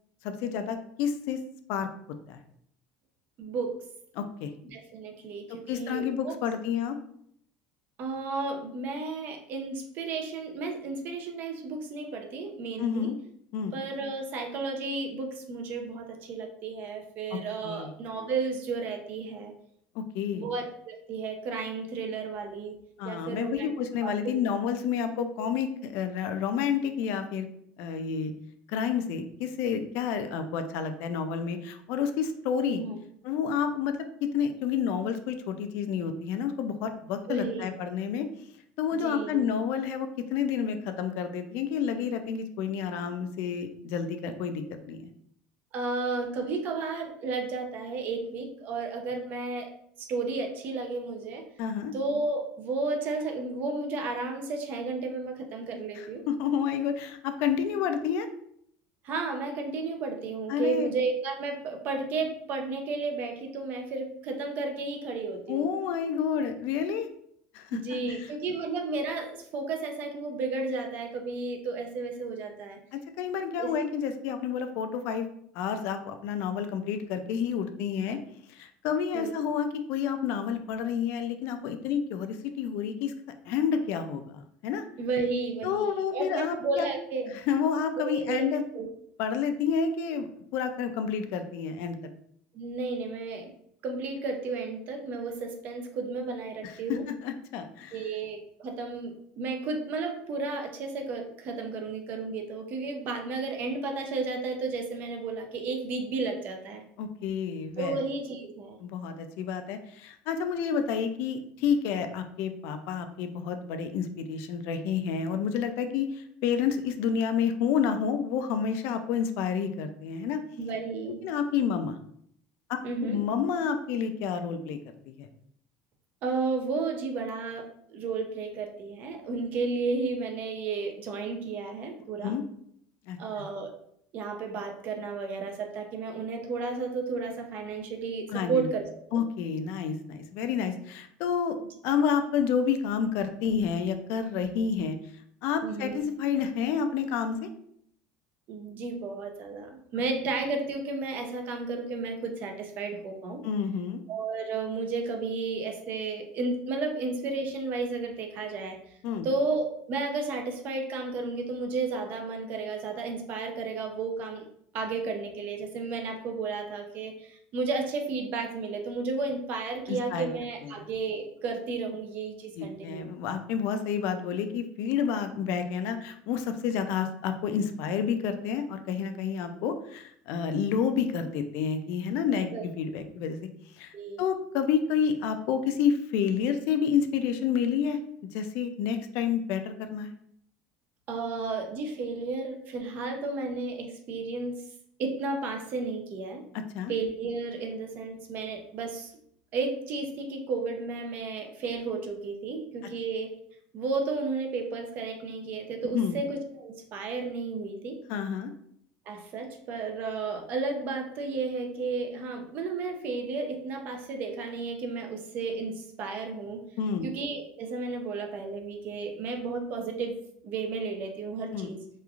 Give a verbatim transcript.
सबसे ज़्यादा किससे स्पार्क होता है? बुक्स ओके, डेफ़िनेटली तो किस तरह क्योंकि की बुक्स बुक्स पढ़ती हैं आप? अ, मैं इंस्पिरेशन मैं इंस्पिरेशन टाइप्स बुक्स नहीं पढ़ती हुँ, मेनली, हुँ। हुँ, पर साइकोलॉजी बुक्स मुझे बहुत अच्छी लगती है, फिर ओके, अ, नॉवेल्स जो रहती है, ओके। वो अच्छी लगती है, क्राइम थ्रिलर वाली या हाँ, फिर मैं वही रोमांटिक पूछने वाली थी नॉवेल्स। नॉवेल्स में आपको कॉमिक अ, र रोमांटिक या फिर अ, ये क्राइम से किससे क्या आपको अच्छा लगता है नॉवेल में? और उसकी स्टोरी हुँ, वो आप मतलब कितने क्योंकि नॉवेल्स कोई छोटी चीज़ नहीं होती है ना, उसको बहुत वक़्त लगता है वही, पढ़ने में। तो वो जो आपका जी। नॉवेल है वो कितने दिन में ख़त्म कर देती हैं कि लगी रहती हैं कि कोई नहीं आराम से जल्दी कर कोई दिक्कत नहीं है? अ, कभी-कभार लग जाता है एक वीक, और अगर मैं स्टोरी अच्छी लगे मुझे, हाँ, हाँ। तो वो चल सक वो मुझे आराम से छह घंटे में मैं ख़त्म कर लेती हूँ। Oh my God! आप कंटिन्यू पढ़ती हैं? हाँ, मैं कंटिन्यू पढ़ती हूँ कि अरे! मुझे एक बार मैं प पढ़ के पढ़ने के लिए बैठी तो मैं फिर ख़त्म करके ही खड़ी होती हूँ। Oh my God! रियली? जी, क्योंकि मतलब मेरा फ़ोकस ऐसा है कि वो बिगड़ जाता है कभी, तो ऐसे-वैसे हो जाता है। अच्छा, कई बार क्या हुआ इस है कि जैसे कि आपने बोला फ़ोर टू फ़ाइव आवर्स आप अपना नॉवल कंप्लीट करके ही उठती हैं। कभी ऐसा हुँ। हुआ कि कोई आप नॉवल पढ़ रही हैं, लेकिन आपको इतनी क्यूरियोसिटी हो रही है कि इसका एंड क्या होगा, है ना? वही, तो वही, वो और फिर आप जैसे क्या बोला कि वो आप कभी एंड वही पढ़ लेती हैं कि पूरा क कंप्लीट करती हैं एंड तक? नहीं, नहीं, मैं कंप्लीट करती हूँ एंड तक, मैं वो सस्पेंस खुद में बनाए रखती हूँ अच्छा, कि खत्म मैं खुद मतलब पूरा अच्छे से क खत्म करूँगी करूँगी तो, क्योंकि बाद में अगर एंड पता चल जाता है तो जैसे मैंने बोला कि एक वीक भी लग जाता है, ओके, तो वे वही चीज़ है। बहुत अच्छी बात है। अच्छा मुझे ये बताइए कि ठीक है, आपके पापा आपके बहुत बड़े इंस्पिरेशन रहे हैं और मुझे लगता है कि पेरेंट्स इस दुनिया में हो ना हो, वो हमेशा आपको इंस्पायर ही करते हैं, है ना? वही। लेकिन आपकी मम्मा, हुँ, आपकी हुँ। मम्मा आपके लिए क्या रोल प्ले करती है? अ, वो जी बड़ा रोल प्ले करती हैं, उनके लिए ही मैंने ये जॉइन किया है पूरा। हुँ, अच्छा। अ, यहाँ पे बात करना वगैरह सब, ताकि मैं उन्हें थोड़ा-सा तो थोड़ा-सा फाइनेंशियली सपोर्ट कर फाइनेंशियल सकूँ। Okay, nice, nice, very nice. तो अब आप जो भी काम करती हैं या कर रही हैं, आप हुँ, हुँ। सैटिस्फाइड हैं अपने काम से? जी, बहुत ज़्यादा। मैं ट्राई करती हूँ कि मैं ऐसा काम करूँ कि मैं खुद सैटिस्फाइड हो पाऊँ, हुँ, हुँ। और अ, मुझे कभी ऐसे इन मतलब इंस्पिरेशन वाइज़ अगर देखा जाए, हुँ, तो मैं अगर सैटिस्फाइड काम करूँगी तो मुझे ज़्यादा मन करेगा, ज़्यादा इंस्पायर करेगा वो काम आगे करने के लिए। जैसे मैंने आपको बोला था कि मुझे अच्छे फीडबैक्स मिले, तो मुझे वो इंस्पायर किया कि इंस्पायर मैं करते हैं। आगे करती रहूँ यही चीज़ ठीक है, कंटिन्यू। वो आपने बहुत सही बात बोली कि फीडबैक बैक है ना, वो सबसे ज़्यादा आस आपको इंस्पायर भी करते हैं और कहीं न कहीं आपको अ, लो भी कर देते हैं कि है ना, नेगेटिव फीडबैक की वज़ह से। वही। तो कभी कोई आपको किसी फेलियर से भी इंस्पिरेशन मिली है? जैसे नेक्स्ट टाइम बेटर करना है? अ, जी फेलियर फ़िलहाल तो मैंने एक्सपीरियंस इतना पास से नहीं किया है। अच्छा, फेलियर इन द सेंस मैंने बस एक चीज़ थी कि कोविड में मैं फ़ेल हो चुकी थी, अच क्योंकि वो तो उन्होंने पेपर्स करेक्ट नहीं किए थे, तो हुँ, उससे कुछ मैं इंस्पायर नहीं हुई थी हाँ, हाँ। As such. पर अ, अलग बात तो ये है कि हाँ, मतलब मैं फेलियर इतना पास से देखा नहीं है कि मैं उससे इंस्पायर हूँ, हुँ, क्योंकि जैसे मैंने बोला पहले भी कि मैं बहुत पॉज़िटिव वे में ले लेती हूँ हर हुँ, चीज़।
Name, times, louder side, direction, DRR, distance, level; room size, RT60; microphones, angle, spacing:
voice 1, 0.2-1.4 1.7-1.9 2.3-2.4 4.1-4.5 5.7-7.0 12.8-13.2 13.5-13.7 17.3-17.4 17.6-17.9 20.0-20.5 23.0-27.5 27.8-28.3 28.7-32.8 33.2-34.0 34.2-38.3 38.8-45.1 51.6-51.9 56.0-58.3 60.5-60.9 65.5-67.1 67.5-68.3 72.9-75.3 75.5-78.2 78.5-83.1 83.5-84.2 84.6-84.8 85.6-86.9 87.5-88.6 89.2-90.3 90.5-92.0 96.6-98.0 107.0-108.0 108.8-120.4 121.0-122.0 123.0-124.8 125.1-125.3 132.2-132.4 133.1-133.2 138.3-138.7 139.1-141.6 141.8-145.0 145.4-147.5 153.4-154.0 159.0-159.3 169.9-170.3 170.7-170.8 172.6-183.4 183.8-188.0 188.3-190.1 196.5-196.9 202.8-202.9 205.9-206.2 208.1-208.5 216.8-217.1 221.5-221.7, left 7 dB, 70° left, 8 dB, 0.3 m, -29 dB
voice 2, 3.4-3.8 4.6-6.4 8.0-13.1 13.7-19.5 20.3-22.7 23.0-23.7 24.0-24.4 25.4-25.5 32.7-33.0 37.3-37.7 38.9-39.4 45.7-49.7 50.0-51.4 51.9-56.2 59.0-65.7 67.7-72.8 73.6-73.7 79.1-79.4 85.0-87.3 88.0-88.9 92.5-93.5 93.8-97.0 97.9-106.8 107.8-108.8 120.6-121.2 122.8-123.2 126.2-132.4 133.2-133.7 134.1-138.9 139.1-139.2 145.6-146.0 148.5-153.4 154.1-158.8 159.2-164.5 164.7-173.1 182.5-182.6 183.9-184.2 191.1-194.6 195.0-196.4 196.9-199.1 199.5-203.3 203.7-208.0 209.1-216.6 217.0-220.2 220.4-221.8, right 3 dB, 50° right, 4 dB, 0.5 m, -33 dB
3.0 x 2.4 x 2.3 m, 0.68 s
cardioid pair, 140°, 4 cm